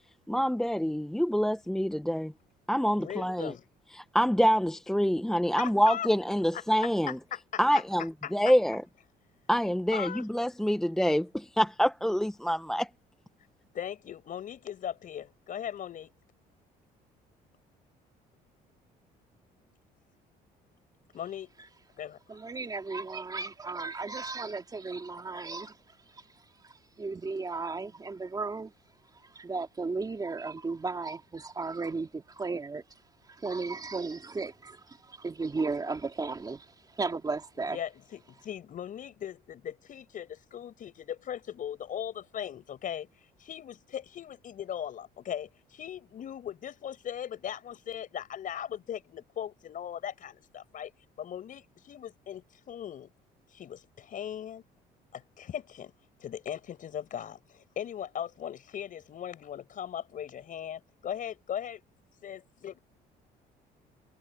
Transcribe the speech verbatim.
Mom Betty, you bless me today. I'm on the There you go. plane. I'm down the street, honey. I'm walking in the sand. I am there. I am there. You bless me today. I release my mic. Thank you. Monique is up here. Go ahead, Monique. Monique. Go ahead. Good morning, everyone. Um, I just wanted to remind U D I in the room that the leader of Dubai has already declared twenty twenty-six is the year of the family. Have a blessed day. Yeah, see, see Monique, the, the the teacher, the school teacher, the principal, the all the things. Okay, she was t- she was eating it all up. Okay, she knew what this one said, but that one said. Now, now I was taking the quotes and all that kind of stuff, right? But Monique, she was in tune. She was paying attention to the intentions of God. Anyone else want to share this morning? If you want to come up, raise your hand. Go ahead. Go ahead, sis. sis.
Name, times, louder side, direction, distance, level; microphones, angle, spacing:
voice 1, 0.3-2.3 2.7-3.5 3.9-7.2 7.6-8.8 9.5-12.9, equal, 5° left, 0.8 m, -26 dB
voice 2, 2.9-3.7 5.6-6.1 6.5-6.6 7.1-8.5 9.9-10.3 13.7-16.1 21.1-21.5 22.0-22.2 37.7-43.1 43.4-50.9 51.2-53.1 53.5-54.6 55.1-55.9 56.2-61.8 62.2-62.8, left 9 dB, 55° left, 5.4 m, -39 dB
voice 3, 22.3-28.7 29.1-32.8 33.3-37.8, right 3 dB, 20° right, 2.4 m, -35 dB
cardioid pair, 110°, 17 cm